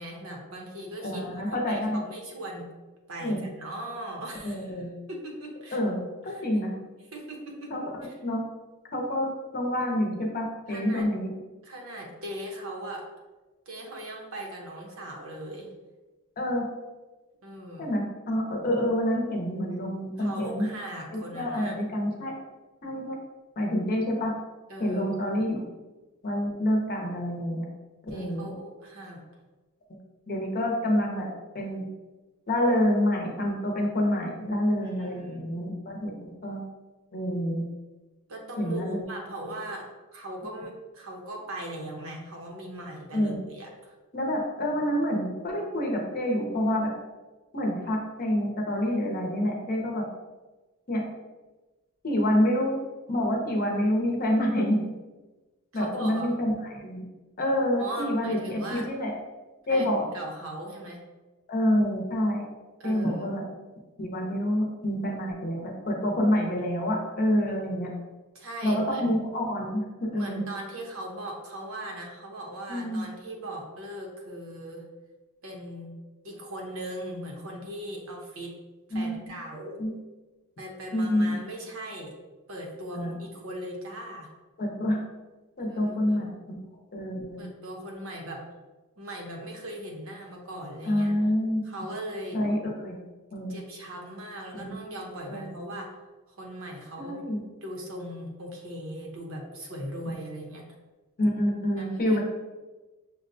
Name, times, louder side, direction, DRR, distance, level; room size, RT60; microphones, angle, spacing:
voice 1, 0.0-2.7 3.1-4.8 5.1-5.8 6.3-6.4 7.1-8.1 10.7-11.1 11.6-13.1 13.7-15.7 17.4-17.9 20.2-21.7 24.7-25.2 28.1-29.2 34.8-35.5 38.3-43.9 55.7-56.3 57.8-58.8 59.7-61.0 62.8-63.3 68.3-69.1 70.1-74.8 75.4-75.9 76.2-78.5 78.9-79.8 80.6-82.1 82.5-84.3 85.6-86.3 87.4-88.4 89.0-91.1 91.6-92.4 93.5-95.9 96.3-97.2 97.6-100.7 101.8-102.2, right 1 dB, 65° right, 0 dB, 0.8 m, -39 dB
voice 2, 1.0-2.0 3.2-3.4 4.4-4.9 5.7-6.0 6.2-6.7 7.7-7.8 8.2-8.4 8.9-9.3 9.5-11.3 16.4-16.7 17.8-20.7 21.1-22.4 22.8-23.2 23.6-24.3 24.8-25.6 26.2-27.7 28.1-28.5 30.3-31.3 31.5-31.9 32.5-36.6 37.1-37.6 38.6-39.0 43.1-43.4 44.1-46.9 47.5-50.0 50.9-51.0 52.0-52.7 53.1-54.8 55.7-57.0 57.4-59.1 59.7-60.0 61.5-62.4 62.8-63.4 64.0-67.9 68.6-70.4 72.7-73.0 78.9-79.4 79.8-79.9 80.9-81.4 82.9-83.1 84.6-85.0 85.6-86.3 86.9-87.4 90.8-91.6 92.3-93.6 94.6-94.7 95.3-95.7 97.0-97.4 101.2-102.2, equal, 40° left, 0 dB, 0.7 m, -27 dB
6.0 x 2.1 x 2.6 m, 1.2 s
head